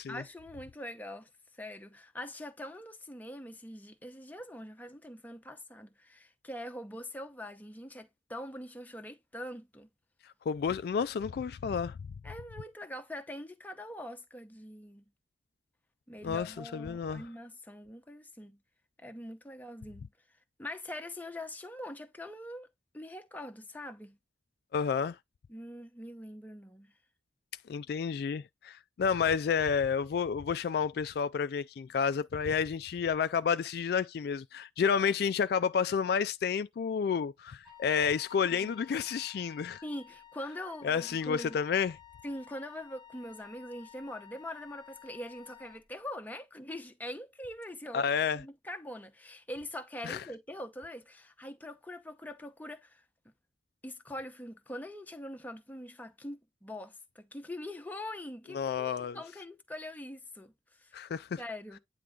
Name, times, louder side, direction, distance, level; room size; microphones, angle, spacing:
voice 1, 0.1-9.9 12.2-15.0 16.1-18.6 19.0-20.1 20.6-22.7 22.9-24.2 25.5-26.9 39.8-41.6 42.2-48.0 48.3-53.0 53.8-61.0 61.4-61.8, left 1 dB, 10° left, 0.8 m, -43 dB
voice 2, 10.5-12.0 16.2-17.2 24.7-25.2 27.7-39.8 40.8-42.0 47.9-48.4 50.0-50.2 58.5-59.2 60.9-61.4, left 6 dB, 60° left, 0.3 m, -30 dB
Wind instrument woodwind instrument, 37.6-45.8, left 10 dB, 50° right, 1.6 m, -54 dB
9.2 x 3.3 x 3.7 m
head